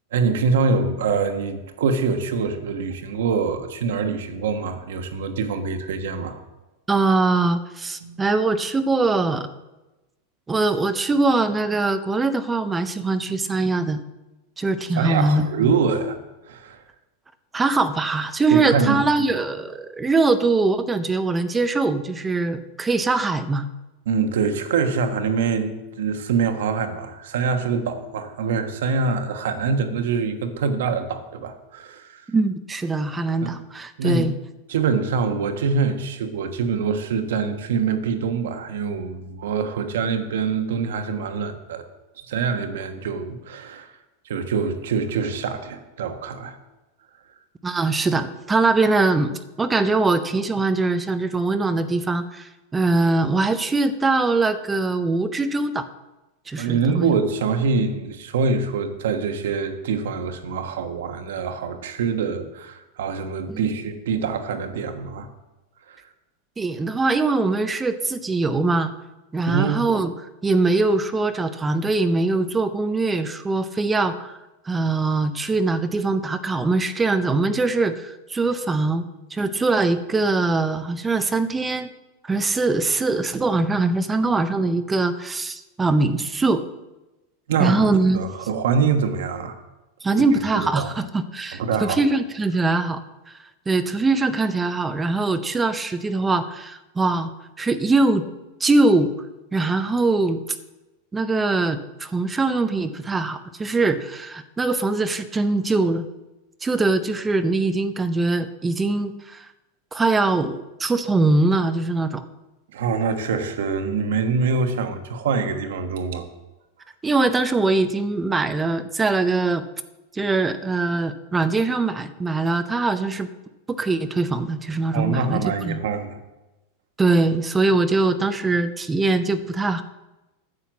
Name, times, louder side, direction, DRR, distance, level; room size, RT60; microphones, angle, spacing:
voice 1, 0.1-6.4 8.0-8.3 14.9-16.2 16.5-16.8 18.5-19.0 24.1-32.2 33.4-33.5 34.0-34.3 34.7-41.8 42.2-43.9 44.2-46.6 56.6-65.3 65.9-66.0 69.5-69.8 79.4-79.5 87.5-87.8 88.1-89.6 90.1-90.2 90.5-90.9 91.5-92.0 112.7-116.3 124.9-126.2, right 5 dB, 85° right, 7 dB, 1.3 m, -24 dB
voice 2, 6.9-9.5 10.5-14.0 14.6-15.7 17.5-23.7 32.3-34.3 47.6-55.9 56.5-57.2 63.5-63.7 66.6-68.9 69.3-70.1 70.4-74.3 74.7-79.1 79.3-81.9 82.2-86.6 87.6-88.2 90.0-93.0 93.3-93.4 93.7-97.3 97.6-98.3 98.6-99.1 99.5-100.4 101.1-106.1 106.6-109.5 109.9-112.2 117.0-119.6 120.1-123.3 123.7-125.8 127.0-129.8, right 3 dB, 10° right, 10 dB, 0.5 m, -22 dB
9.6 x 7.8 x 7.2 m, 1.0 s
supercardioid pair, 175°, 0 cm